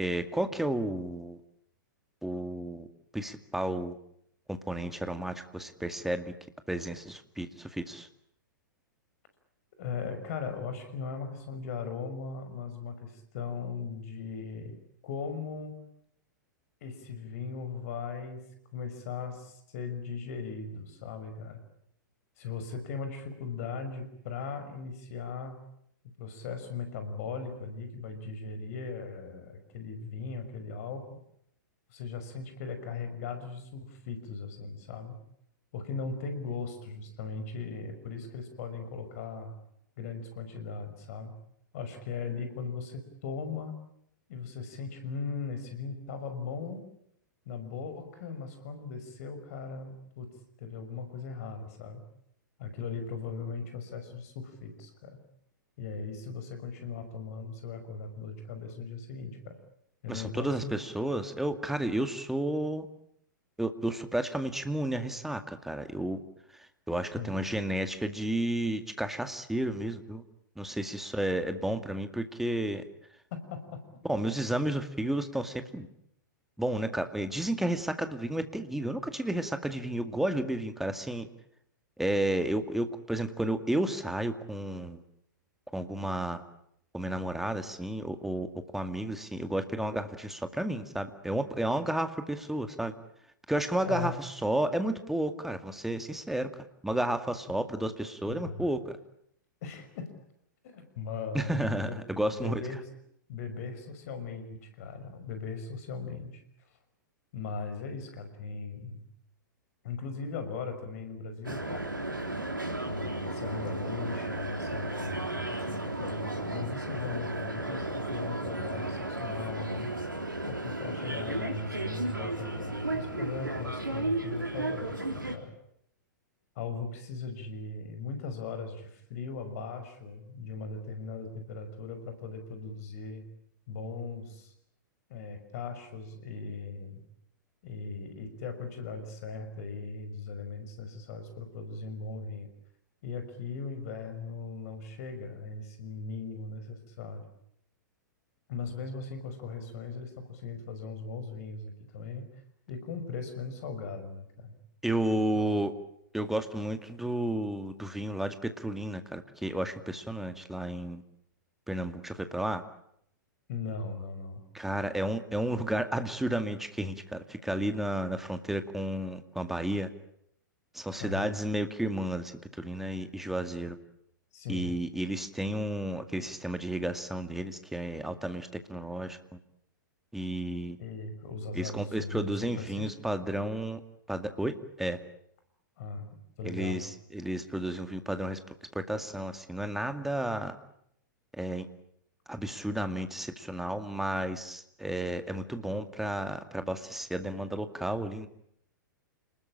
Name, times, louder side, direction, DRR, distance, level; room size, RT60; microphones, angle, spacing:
voice 1, 0.0-1.4 2.2-2.9 3.1-4.0 4.5-6.3 6.7-8.1 60.1-62.9 63.6-66.2 66.5-70.2 70.6-72.8 74.0-75.9 76.6-81.3 82.0-85.0 85.7-86.4 86.9-88.5 88.7-92.9 93.5-96.5 96.8-99.0 101.3-102.6 154.8-155.7 156.1-161.0 161.7-162.6 164.5-169.9 170.7-173.8 174.5-179.4 180.1-180.8 181.5-183.8 184.1-184.5 184.8-185.0 186.4-188.4 188.7-190.6 191.3-191.7 192.3-198.3, right 1 dB, 5° right, 8 dB, 2.1 m, -32 dB
voice 2, 9.8-14.8 15.0-15.7 16.8-18.4 18.7-21.6 22.4-25.6 26.2-31.2 31.9-35.2 35.7-39.5 40.0-41.3 41.7-43.8 44.3-46.8 47.5-52.0 52.6-55.2 55.8-59.6 60.0-60.7 67.2-67.3 73.5-73.8 93.8-94.2 97.6-97.7 98.3-98.7 99.6-100.1 100.7-102.0 102.3-102.9 103.3-106.4 107.3-109.0 109.8-111.9 112.8-119.9 120.5-125.5 126.6-133.3 133.7-134.5 135.1-137.0 137.6-142.5 143.0-147.2 148.5-152.3 152.7-154.5 155.3-155.6 163.5-164.4 171.0-171.3 174.3-174.7 180.8-182.9 185.8-186.8, left 4 dB, 50° left, 9 dB, 6.0 m, -38 dB
London Underground- one-stop journey and station ambience, 111.4-125.4, right 2 dB, 90° right, 3.7 m, -34 dB
29.5 x 20.5 x 8.9 m, 0.73 s
figure-of-eight pair, 110°, 10 cm